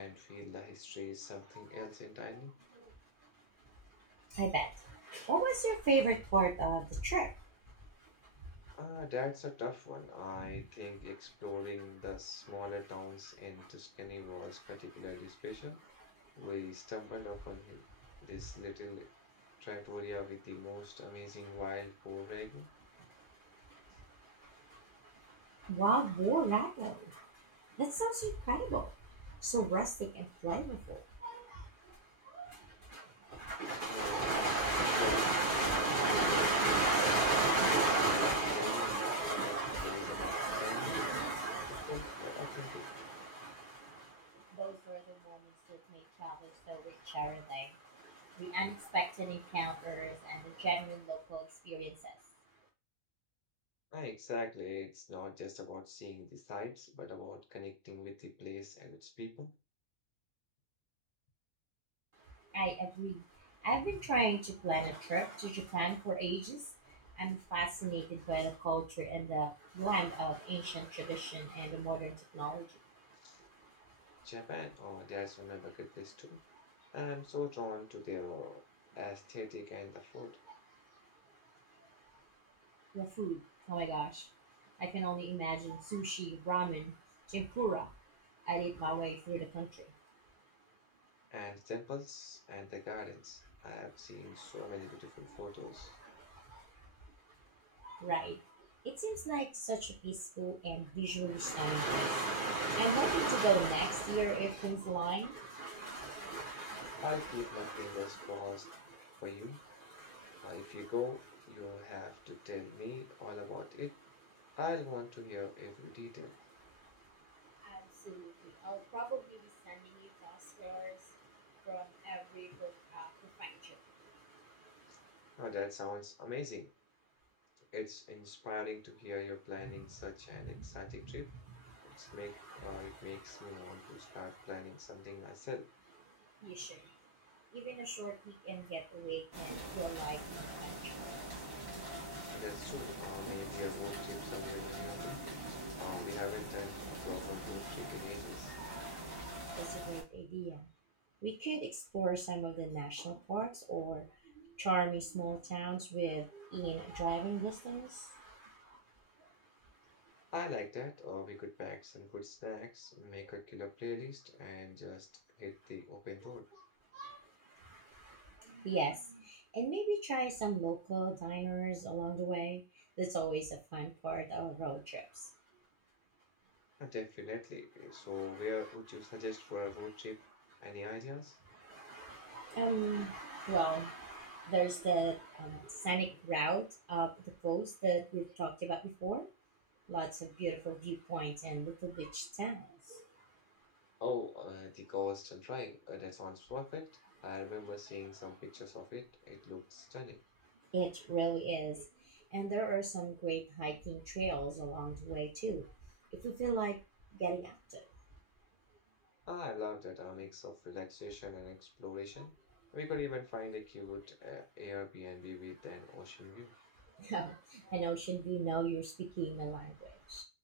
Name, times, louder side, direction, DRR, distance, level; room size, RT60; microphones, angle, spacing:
voice 1, 0.0-2.6 8.7-15.8 16.4-17.8 18.2-19.1 19.6-22.7 33.9-36.5 38.1-41.0 41.9-42.9 53.9-59.5 73.2-73.4 74.2-76.4 76.9-78.6 78.9-80.3 91.3-96.0 107.0-108.7 109.2-109.6 110.4-111.2 111.5-113.9 114.6-116.3 125.4-126.7 127.7-131.3 132.0-132.3 132.6-135.7 142.3-145.2 145.8-148.5 160.3-165.1 165.4-166.4 176.8-180.2 180.6-181.4 194.0-196.9 197.2-200.2 209.3-212.3 212.7-216.5, left 5 dB, 55° left, 4 dB, 0.6 m, -43 dB
voice 2, 4.3-4.7 5.0-7.3 10.4-10.6 13.6-13.7 25.6-27.2 27.8-28.9 29.4-31.6 32.3-32.6 32.9-33.0 33.3-44.1 44.6-45.4 46.2-47.7 48.3-51.9 62.5-63.2 63.6-66.6 67.2-69.5 69.7-72.6 82.9-83.4 83.7-84.3 84.8-86.9 87.3-87.9 88.5-89.7 94.4-94.7 95.7-96.1 96.5-96.6 97.8-98.4 99.0-108.8 109.8-110.9 117.6-117.8 118.1-118.3 118.6-119.4 119.7-120.9 121.7-123.1 123.4-123.5 130.6-130.7 131.1-131.2 132.1-134.0 136.4-136.8 137.5-140.7 149.7-150.6 151.2-151.6 151.9-154.0 154.6-158.3 166.9-167.2 168.1-168.2 168.6-169.0 169.3-172.6 173.0-175.0 178.1-178.4 181.7-187.1 187.4-189.3 189.9-192.7 200.7-201.8 202.3-205.6 206.2-206.8 207.2-207.5 217.0-218.9 219.2-219.7 220.1-220.2, right 4 dB, 80° right, -1 dB, 0.4 m, -36 dB
sound 1, 139.3-150.0, right 1 dB, 20° right, 0.6 m, -43 dB
2.9 x 2.1 x 2.5 m, 0.27 s
omnidirectional pair, 1.5 m